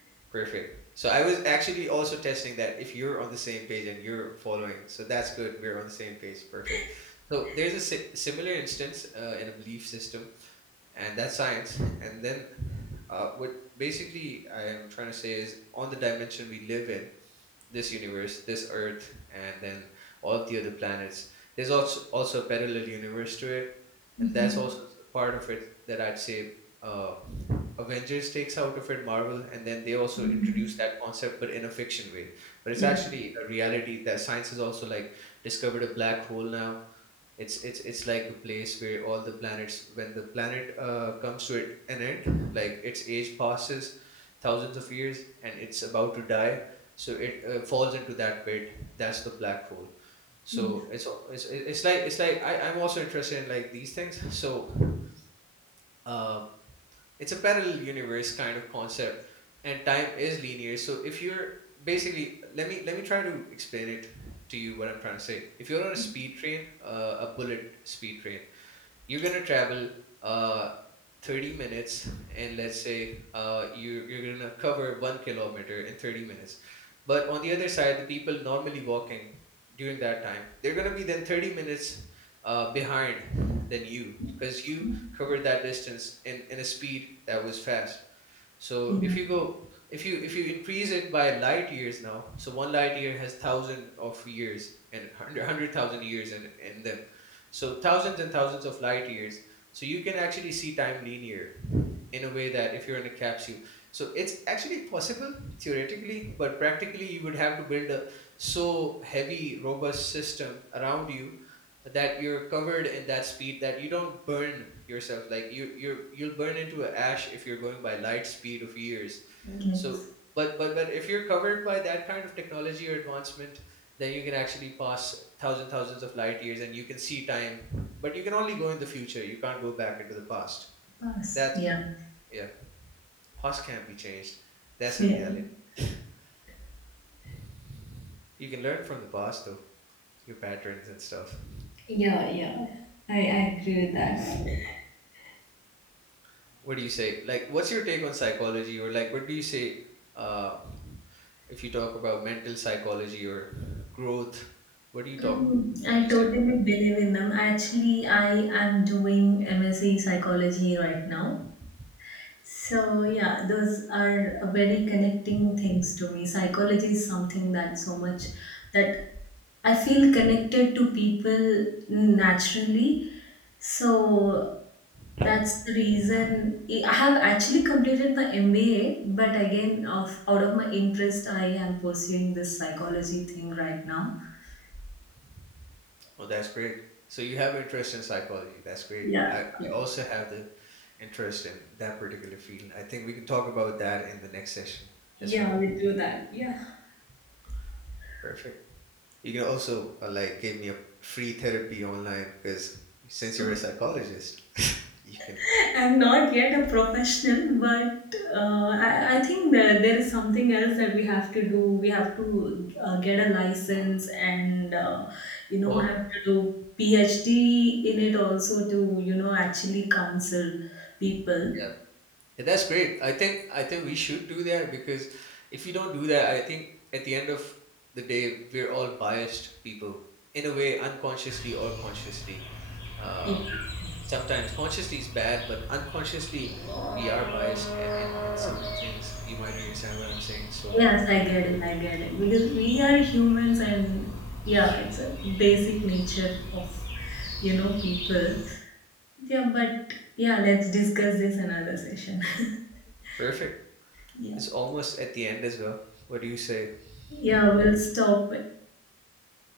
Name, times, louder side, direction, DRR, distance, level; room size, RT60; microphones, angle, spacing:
voice 1, 0.3-0.6 1.0-10.5 10.9-13.5 13.8-17.1 17.7-23.6 24.2-24.8 25.1-25.6 25.9-26.4 26.8-36.7 37.5-50.1 50.5-54.9 56.1-56.4 57.2-59.4 59.6-61.5 61.8-67.6 67.8-68.8 69.1-69.9 70.2-70.7 71.2-79.3 79.8-87.0 87.3-88.0 88.3-99.4 99.7-111.6 111.9-120.0 120.4-123.5 124.0-130.6 131.3-131.5 132.3-132.5 133.4-134.3 134.8-135.4 135.7-136.0 137.2-139.6 140.4-141.7 144.0-144.6 146.6-149.7 150.1-151.3 151.6-154.5 154.9-155.4 156.0-156.3 165.3-165.4 168.2-168.3 175.0-175.3 176.0-176.1 186.2-186.7 187.1-194.8 195.2-195.5 198.2-198.5 199.2-200.7 201.0-202.7 203.1-205.4 215.7-215.9 221.5-221.7 222.4-226.6 226.9-227.5 227.9-230.0 230.3-233.4 234.0-240.8 241.2-241.3 244.6-244.7 253.2-253.5 254.4-255.8 256.1-257.2, right 3 dB, 35° right, 4 dB, 0.4 m, -32 dB
voice 2, 24.2-24.5 30.2-30.6 32.8-33.0 50.5-50.7 84.8-84.9 88.9-89.2 119.4-119.8 131.0-131.8 135.0-135.2 141.9-142.7 143.1-144.7 155.2-161.3 162.0-169.0 169.6-173.3 173.6-174.5 175.2-175.4 175.7-184.3 189.0-189.3 189.6-189.7 195.2-196.7 198.0-198.3 203.4-203.5 205.3-216.5 216.8-221.5 233.2-233.9 240.7-244.1 244.5-246.6 246.9-248.7 249.2-249.7 250.2-252.6 253.0-253.2 254.1-254.4 257.1-258.4, equal, 55° left, 0 dB, 1.0 m, -25 dB
sound 1, 231.3-248.5, equal, 15° left, 0.6 m, -36 dB
4.5 x 2.7 x 3.1 m, 0.65 s
head